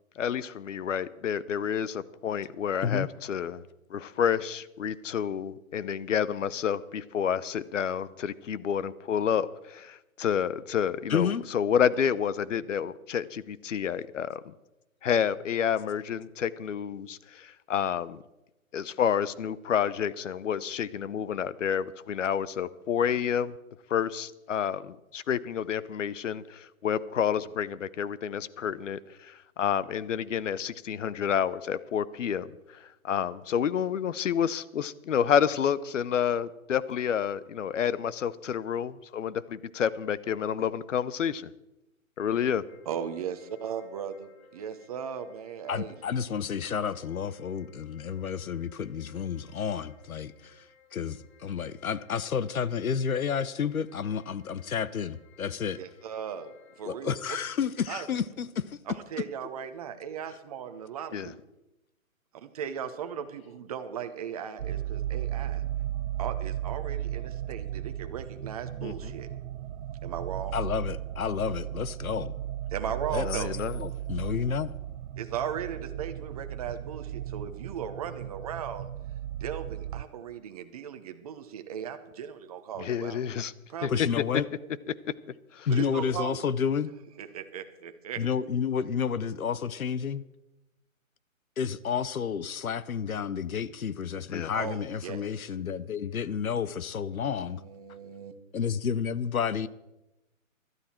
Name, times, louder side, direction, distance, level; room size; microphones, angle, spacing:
voice 1, 0.2-3.6 3.9-14.5 15.0-18.2 18.7-23.6 23.9-41.5 42.2-42.6 61.1-61.3 68.8-69.1 73.2-73.8 82.8-83.5 83.8-83.9 85.5-85.7 94.3-94.5, left 8 dB, 65° left, 0.8 m, -29 dB
voice 2, 11.1-11.4 45.7-55.8 56.8-58.8 70.5-72.3 73.1-73.4 73.8-74.7 83.9-84.5 85.7-86.9 88.2-90.2 91.6-97.6 98.5-99.7, left 7 dB, 90° left, 0.9 m, -30 dB
sound 1, 42.2-56.9, left 3 dB, 45° left, 4.2 m, -60 dB
voice 3, 42.9-45.9 55.8-57.1 57.9-58.1 58.9-61.4 62.3-65.6 66.2-69.3 70.0-70.6 72.7-73.5 75.2-78.9 79.3-83.2 83.7-84.2 85.7-86.4 87.2-88.2 94.5-95.2 96.6-96.7 97.1-98.3, right 8 dB, 25° right, 1.0 m, -37 dB
sound 2, 64.6-80.0, right 12 dB, 60° right, 0.6 m, -35 dB
16.0 x 13.0 x 4.4 m
hypercardioid pair, 160°, 41 cm